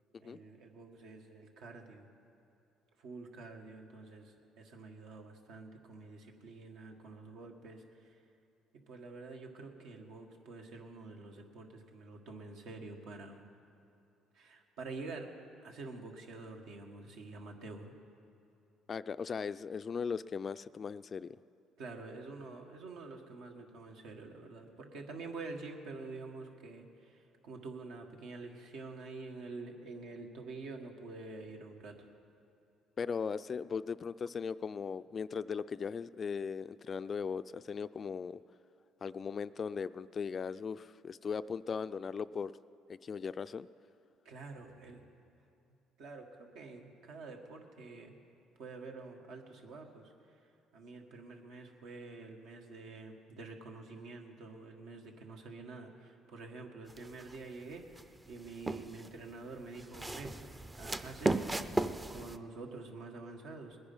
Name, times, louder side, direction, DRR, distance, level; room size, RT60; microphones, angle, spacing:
voice 1, 0.2-2.1 3.0-8.3 8.9-13.4 14.3-15.3 15.6-17.9 21.8-32.1 44.2-45.0 46.0-48.1 48.6-60.3 60.8-63.8, right 3 dB, 80° right, 2 dB, 1.6 m, -47 dB
voice 2, 18.9-21.4 33.0-38.4 39.0-42.5 42.9-43.7, left 6 dB, 40° left, 14 dB, 0.3 m, -38 dB
sound 1, 56.9-57.4 58.0-59.1 59.8-62.4, right 2 dB, 15° right, 0.5 m, -35 dB
20.5 x 9.8 x 5.5 m, 2.7 s
cardioid pair, 95°, 0 cm